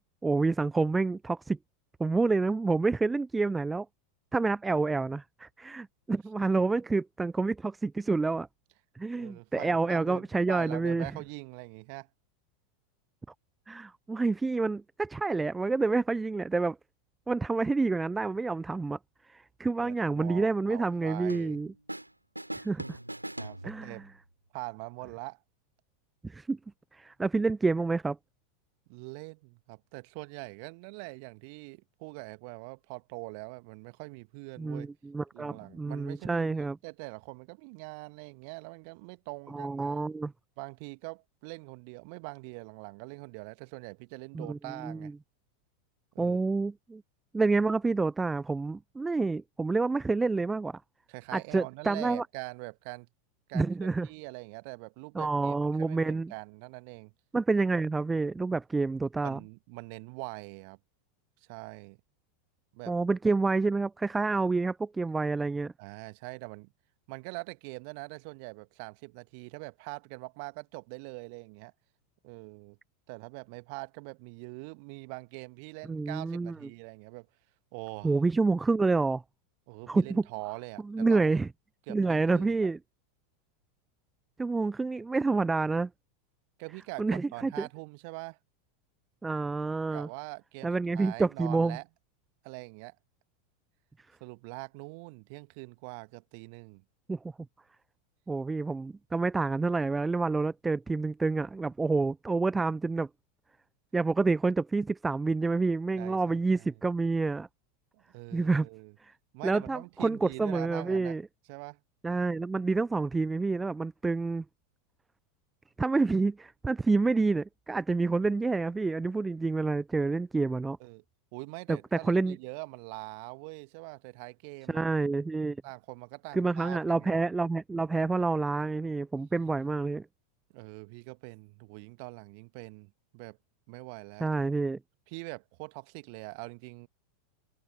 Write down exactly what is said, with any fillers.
โอ้ยสังคมแม่งท็อกซิกผมพูดเลยนะผมไม่เคยเล่นเกมไหนแล้วถ้าไม่นับ แอล โอ แอล นะวาโลมันคือสังคมที่ท็อกซิกที่สุดแล้วอะเออแต่ ฝ่ายตรงข้าม แอล แอล ก็คือใช้ย่ฝ่ายเราอยนะพี่ เดินไปให้เขายิงอะไรอย่างงี้ใช่ไหมไม่พี่มันก็ใช่แหละมันก็จะไม่ให้เขายิงแหละแต่แบบมันทำอะไรที่ดีกว่านั้นได้มันไม่ยอมทำอ่ะคือบางอย่างเปิดหมอมันดีได้มันไม่เป่าไฟทำไงพี่ ตามสเต็ปผ่านมาหมดละ แล้วพี่เล่นเกมบ้างไหมครับเล่นครับแต่ส่วนใหญ่ก็นั่นแหละอย่างที่พูดกับแอกว่าว่าพอโตแล้วอะมันไม่ค่อยมีเพื่อนอืมเว้ยมันก็หลังอืมๆมันไม่ใช่ใช่ไม่ครับแต่แต่ละคนมันก็มีงานอะไรอย่างเงี้ยแล้วมันก็ไม่ตรงอ๋กันอบางทีก็เล่นคนเดียวไม่บางทีอะหลังๆก็เล่นคนเดียวแล้วแต่ส่วนใหญ่พี่จะเล่นอืโดตาไงมโอ้เออเป็นไงบ้างครับพี่โดตาผมไม่ผมเรียกว่าไม่เคยเล่นเลยมากกว่าคล้ายๆแออาจจะลนั่นแหละจำได้ว่าการแบบการการเคลื่อนที่อะไรอย่างเงี้ยแต่แบบรูปอ๋อแบบเกมมันแค่ไม่โมเมนต์เหมือนกันเท่านั้นเอง มันเป็นยังไงครับพี่รูปแบบเกมโดตามันมันเน้นไวครับใช่แบบอ๋อเป็นเกมไวใช่ไหมครับคล้ายๆ อาร์ โอ วี ครับพวกเกมไวอะไรเงี้ยอ่าใช่แต่มันมันก็แล้วแต่เกมด้วยนะแต่ส่วนใหญ่แบบสามสิบนาทีถ้าแบบพลาดกันมากๆก็จบได้เลยอะไรอย่างเงี้ยเออแต่ถ้าแบบไม่พลาดก็แบบมียื้อมีบางเกมพี่เล่นอืเก้าสิบนาทีอะไรมอย่างเงี้ยแบบโอ้โหพี่ชั่วโมงครึ่งเลยเหรอ โอ้พี่เล่นท้อเลยอะแต่เหนื่อยบางทีเกือบเหนื่อยเที่ยงนะพี่คืนอะชั่วโมงครึ่งนี่ไม่ธรรมดานะก็พี่กะมันจบตอนห้าไม่ค่อยจะทุ่มใช่ปะอ่ากะว่าเกมแล้วเป็นไงพี่สุดท้ายจบกี่โมงนอนและอะไรอย่างเงี้ยสรุปลากนู่นเที่ยงคืนกว่าเกือบตีหนึ่ง โอ้โหโอ้โหพี่ผมก็ไม่ต่างกันเท่าไหร่เวลาเล่นวันโลแล้วเจอทีมตึงๆอ่ะแบบโอ้โหโอเวอร์ไทม์จนแบบอย่างปกติคนจบที่สิบสามวินใช่ไหมพี่แม่งใช่ล่อไปยี่ใช่ใช่สิบก็มีอ่ะเอคือแบบอไม่แล้วถ้าแต่มันต้องคทีมดีนกดเสมอด้วยนะถ้าอะพี่งั้นนะใช่ปะได้แล้วมันดีทั้งสองทีมไงพี่แล้วแบบมันตึงถ้าไม่มีถ้าทีมไม่ดีเนี่ยก็อาจจะมีคนเล่นแย่ครับพี่อันนี้พูดจริงๆเวลาเจอเล่นเกมอะเนาะเอออุ้ยไม่แต่แต่ถ้าเล่นแต่คนเล่น เยอะๆอะมันล้าเว้ยใช่ป่ะท้ายๆเกมใช่อ่ะพี่ต่างคนมันก็ต่างคือบางครั้งพลาดกันไงอ่ะเราแพ้เราแพ้เราแพ้เพราะเราล้าไงพี่ผมเป็นบ่อยมากเลยเออพี่ก็เป็นโหยิ่งตอนหลังยิ่งเป็นแบบไม่ไหวแล้วใช่พี่พี่แบบโคตรท็อกซิกเลยอะเอาจริง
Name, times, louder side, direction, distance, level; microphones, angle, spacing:
voice 1, 0.2-1.6 2.0-3.9 4.3-8.5 9.0-11.1 13.7-16.8 17.3-19.0 19.3-21.7 22.6-23.0 23.6-24.0 26.2-26.6 26.9-28.2 34.6-36.8 39.5-40.3 44.3-45.1 46.2-47.0 47.3-50.8 51.3-52.3 53.5-54.1 55.2-56.3 57.3-59.4 62.9-65.7 75.8-76.5 78.0-79.2 79.9-80.2 80.9-81.5 81.9-82.8 84.4-85.9 87.0-87.7 89.2-90.1 90.6-91.8 97.1-97.2 98.3-103.1 103.9-107.5 108.3-108.7 109.1-109.2 109.4-111.2 112.0-114.4 115.8-120.8 121.7-122.4 124.7-125.6 126.3-130.0 134.2-134.8, right 3 dB, 10° right, 0.4 m, -28 dB
voice 2, 9.1-12.1 19.8-21.6 23.4-24.1 24.5-25.4 28.9-34.9 35.3-40.0 40.6-45.1 46.1-46.4 51.1-53.1 53.5-57.1 59.2-60.8 61.5-62.0 62.7-62.9 65.8-66.7 67.1-71.7 72.2-72.8 73.1-77.3 77.7-78.1 79.7-81.4 81.9-82.7 86.6-88.4 89.9-91.9 92.4-92.9 94.2-96.8 106.0-106.7 107.9-108.9 109.3-111.1 111.5-111.8 120.8-121.0 121.3-124.8 125.6-127.2 130.5-133.4 133.7-134.3 135.1-136.9, right 35 dB, 50° right, 1.6 m, -43 dB
sound 1, 21.3-22.1 22.4-24.1, right 1 dB, 90° right, 2.9 m, -41 dB
figure-of-eight pair, 85°, 0 cm